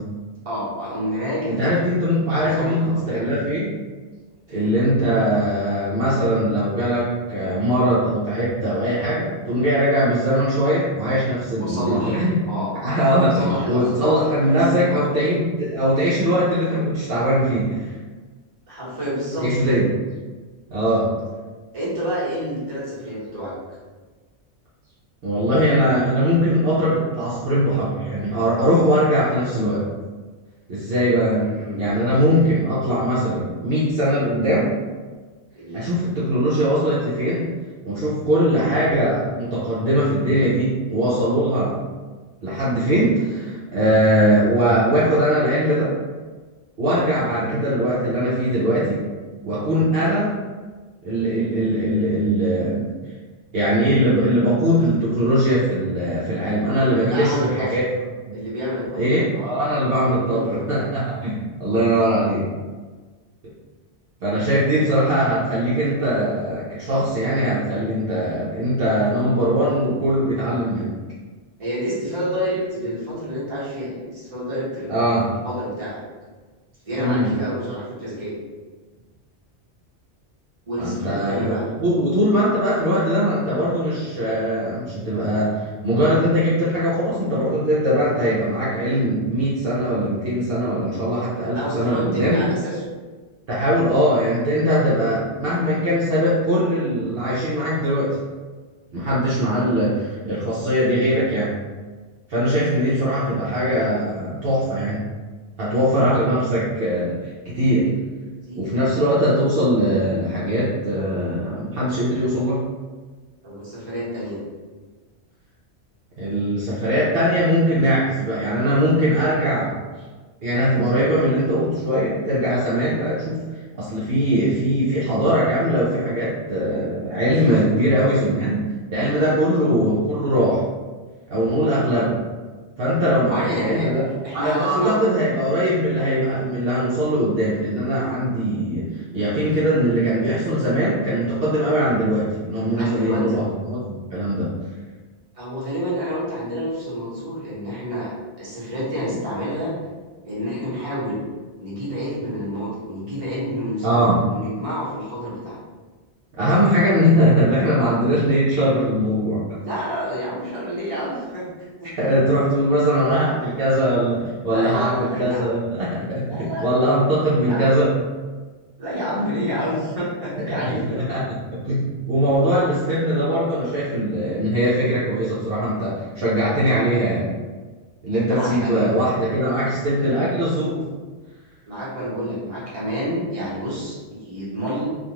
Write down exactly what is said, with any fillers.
اه اه انت معاك. عارف دي، انت م- عارف دي ممكن تستغلها في ايه؟ اللي انت مثلا لو جالك مرض او تعبت او اي حاجه، تقوم جاي راجع بالزمن شويه وعايش نفس ال وصلح اه وصلح اللي حصل. وتصلح من نفسك، او تعيد او تعيش الوقت اللي انت ما كنتش تعبان فيه، حرفيا بالظبط تعيشه كده. تاني. اه. انت بقى ايه الثلاث افلام بتوعك؟ والله انا انا ممكن اضرب عصفورين بحجر، يعني أر- اروح وارجع في نفس الوقت. ازاي بقى؟ امم يعني انا ممكن اطلع مثلا مية سنه لقدام، جميل. اشوف التكنولوجيا وصلت لفين، واشوف كل حاجة متقدمة في الدنيا دي وصلوا لها لحد فين. أه و- واخد انا العلم ده، وارجع بعد كده للوقت اللي انا فيه دلوقتي، واكون انا ال ال ال ال ال يعني ايه اللي ب- اللي بقود التكنولوجيا في ال- في العالم، انا اللي اللي بيعمل بكتشف الطفرة، الحاجات. اللي بيعمل الطفرة. ايه، اه انا اللي بعمل الطفرة. الله ينور عليك. فانا شايف دي بصراحة هتخليك انت كشخص، يعني هتخلي انت انت نمبر وان وكله بيتعلم منك. هي دي استفادة دايركت للفترة اللي انت عايش فيها، يعني دي استفادة دايركت اه. للحاضر بتاعك. دي انا معاك فيها امم. قوي بصراحة، فكرة ذكية. فانت والاستفادة التانية بقى. وطول وطول ما انت بقى في الوقت ده، ما انت برضو مش آه، مش هتبقى مجرد انت جبت الحاجة وخلاص، انت برضو تبدأ بقى، انت هيبقى معاك علم مية سنة ولا ميتين سنة ولا ان شاء الله حتى ألف تعرف سنة كمان تبني لقدام. على اساسه. تحاول، اه يعني انت انت هتبقى مهما كان سابق كل اللي عايشين معاك دلوقتي، محدش معاه ال- الخاصية دي غيرك يعني. فانا شايف ان دي بصراحه هتبقى حاجه تحفه يعني، هتوفر على نفسك آه، كتير، وفي كتير. نفس الوقت هتوصل ل- لحاجات آه، محدش قدر يوصل لها. طب والسفرية التانية؟ السفرية التانية ممكن نعكس بقى، يعني انا ممكن ارجع، يعني هتبقى قريبة من اللي انت قلته شوية، ترجع زمان بقى تشوف، اصل في في في حضارة كاملة وفي حاجات آه، علم كبير قوي زمان، العلم ده كله كله راح، او نقول اغلبه. فانت لو اه معاك يعني العلم ده، احنا وفي نفس الوقت ده هيبقى قريب من اللي هيبقى من اللي هنوصل له قدام، لان انا عندي يقين كده ان اللي كان بيحصل زمان كان متقدم قوي عن دلوقتي، ان هم احنا مثلا يبنوا دلوقتي الاهرامات والكلام ده. هو غالبا انا وانت عندنا نفس المنظور، ان احنا السفريات دي هنستعملها ان احنا نحاول نجيب علم من الماضي ونجيب علم من المستقبل اه. ونجمعه في الحاضر بتاعنا. اهم حاجه ان ان احنا ما عندناش نية شر في الموضوع. لا لا يا عم، شر ليه يا عم؟ تروح تقول مثلا انا رايح اقتل كذا، ولا لا ولا يا عم، هعمل لا يا عم، كذا، لا لا ولا هنتقم من لا كذا. لا يا عم، ليه يا عم؟ دي عيب. وموضوع الستبن ده برضه انا شايف ال- ان هي فكره كويسه بصراحه، انت شجعتني عليها يعني، اللي انت انت معاك تسيب امان. واحده كده معاك ستبن لاجل الظروف. معاك، ما انا بقول لك معاك امان، يعني بص يضمن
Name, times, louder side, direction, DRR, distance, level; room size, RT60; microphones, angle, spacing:
voice 1, 0.4-1.6 2.4-3.0 4.5-4.7 11.6-12.2 12.5-12.7 13.2-15.2 18.7-19.7 21.0-21.1 21.7-23.5 29.0-29.1 31.2-31.8 32.3-32.4 35.5-35.8 46.8-47.2 56.9-57.7 58.3-59.0 59.3-59.5 60.0-60.7 71.6-76.0 76.8-78.3 80.7-81.7 91.5-92.8 99.1-99.2 108.5-108.7 113.4-114.4 122.8-123.0 127.5-127.6 128.0-128.2 129.2-129.3 133.3-133.9 134.2-135.0 142.7-143.4 145.3-149.7 150.2-151.2 151.6-155.6 159.6-161.9 164.5-165.5 166.3-166.6 167.3-167.6 168.8-171.0 178.1-178.9 181.7-184.8, equal, 30° right, -9 dB, 1.0 m, -28 dB
voice 2, 1.5-3.7 4.5-12.4 12.8-17.9 19.4-19.8 20.7-21.1 25.2-29.8 30.7-31.4 31.8-34.8 35.7-37.5 37.8-41.8 42.4-45.9 46.8-49.0 49.4-50.3 51.0-52.9 53.5-57.8 58.3-58.4 58.9-62.5 64.2-70.9 74.9-75.2 77.0-77.3 80.8-92.4 93.5-98.1 98.9-101.5 102.3-105.1 105.6-107.1 107.4-107.9 108.6-112.6 116.2-119.8 120.4-123.4 123.7-128.6 128.9-130.6 131.3-132.2 132.8-134.0 134.3-138.9 139.1-144.5 153.8-154.2 156.4-159.4 162.0-167.9 170.5-170.7 171.0-171.2 171.6-177.3 178.0-180.8, equal, 65° right, -8 dB, 0.8 m, -21 dB
2.5 x 2.4 x 2.9 m, 1.3 s
omnidirectional pair, 1.2 m